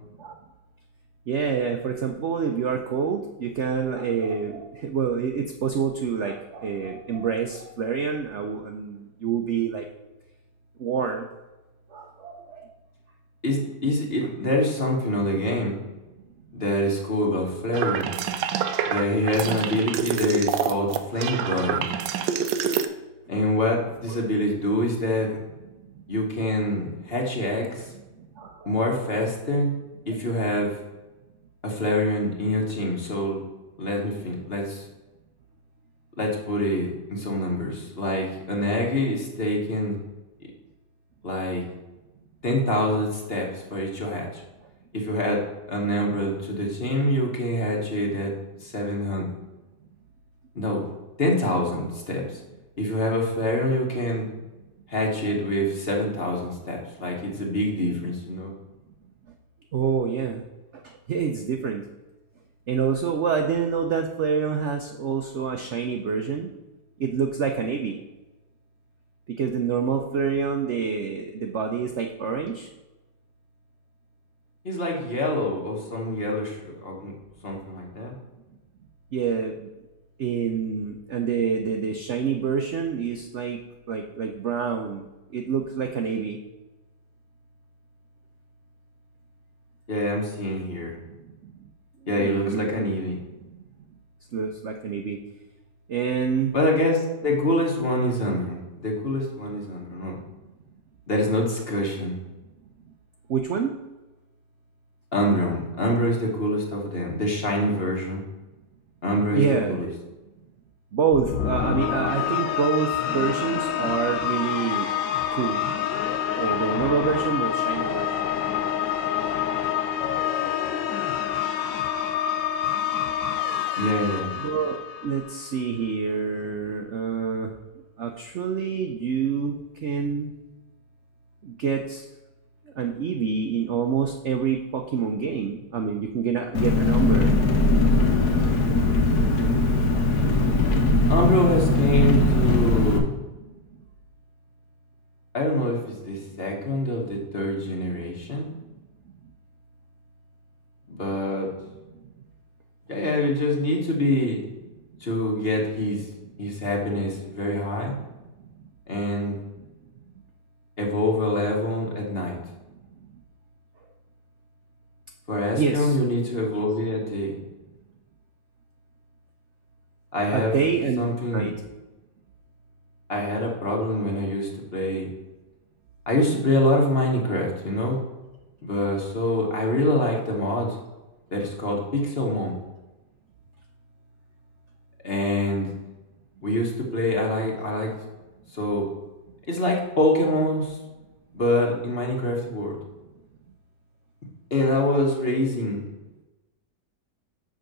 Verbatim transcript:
Yeah, yeah. For example, if you are cold, you can. Uh, well, it, it's possible to like uh, embrace Flareon, uh, and you will be like warm. Is is it? There's something on the game that is cool about Flareon. That he has an ability that is called Flamethrower. And what this ability do is that you can hatch eggs more faster if you have a Flareon in your team. So let me think. Let's let's put it in some numbers. Like an egg is taking like ten thousand steps for it to hatch. If you add a number to the team, you can hatch it at seven hundred. No, ten thousand steps. If you have a Flareon, you can hatch it with seven thousand steps. Like it's a big difference, you know? Oh yeah, yeah, it's different. And also, well, I didn't know that Flareon has also a shiny version. It looks like an Eevee because the normal Flareon, the the body is like orange. It's like yellow or some yellowish or something like that. Yeah, in and the, the, the shiny version is like like like brown. It looks like an Eevee. Yeah, I'm seeing here. Yeah, it looks like an Eevee. It looks like an Eevee. And but I guess the coolest one is Umbra. The coolest one is Umbra. No, there is no discussion. Which one? Umbra. Umbra is the coolest of them. The shiny version. Umbra is the Yeah, coolest. both. Uh, I mean, uh, I think both versions are really cool. Uh, the normal version, the shiny version. Yeah, yeah. Well, let's see here. Uh, actually, you can get an Eevee in almost every Pokemon game. I mean, you can get a, get a number. Umbra has came to, I don't know if it's the second or the third generation, but yeah, yeah, you just need to be to get his his happiness very high and evolve a level at night. For Espeon, Yes, you need to evolve it at day. I a have day and something. night. I had a problem when I used to play. I used to play a lot of Minecraft, you know, but so I really like the mod that is called Pixelmon, and we used to play. I like I like so it's like Pokemon's, but in Minecraft world. And I was raising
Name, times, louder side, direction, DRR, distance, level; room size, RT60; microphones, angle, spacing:
voice 1, 1.3-9.8 10.8-11.3 11.9-12.7 24.1-24.2 25.9-26.0 28.2-28.8 59.7-60.4 60.7-61.8 62.7-66.5 67.0-68.0 69.4-72.7 79.1-79.7 80.2-83.6 83.9-85.0 85.3-86.4 91.1-91.5 92.2-92.9 93.5-93.6 94.3-95.2 95.9-96.5 103.3-103.7 109.3-109.9 110.9-114.9 115.3-115.6 116.3-118.3 124.4-127.5 128.0-130.3 131.4-132.1 132.7-137.4 146.3-146.4 165.6-166.0 170.3-171.5, right 6 dB, 60° right, 4 dB, 0.7 m, -27 dB
voice 2, 13.4-15.8 16.5-18.1 18.8-21.8 23.3-25.4 26.1-27.9 28.6-29.7 30.1-30.7 31.6-33.4 33.8-34.8 36.2-40.0 41.2-41.6 42.4-44.4 44.9-45.4 45.7-48.3 48.6-49.3 50.5-50.8 51.2-52.4 52.8-54.3 54.9-58.5 74.6-77.1 77.4-78.2 89.9-91.0 92.1-93.2 96.5-100.2 101.1-102.1 105.1-108.2 109.0-109.9 123.8-124.3 141.1-143.1 145.3-148.5 150.9-151.5 152.9-154.4 155.0-156.0 156.4-157.9 158.9-159.4 160.8-162.4 165.3-167.3 170.1-171.5 173.1-175.1 176.1-178.0 178.6-180.8 181.3-182.5 185.0-185.7 186.4-187.9 188.5-188.9 189.5-190.8 191.3-192.8 194.5-195.8, left 1 dB, 35° left, 0 dB, 1.4 m, -25 dB
sound 1, 17.7-22.9, right 8 dB, 85° right, 1.3 m, -26 dB
sound 2, 111.1-125.5, left 10 dB, 85° left, 1.3 m, -27 dB
Engine, 136.5-143.0, left 2 dB, 70° left, 1.5 m, -20 dB
6.4 x 4.6 x 6.6 m, 1.1 s
omnidirectional pair, 1.8 m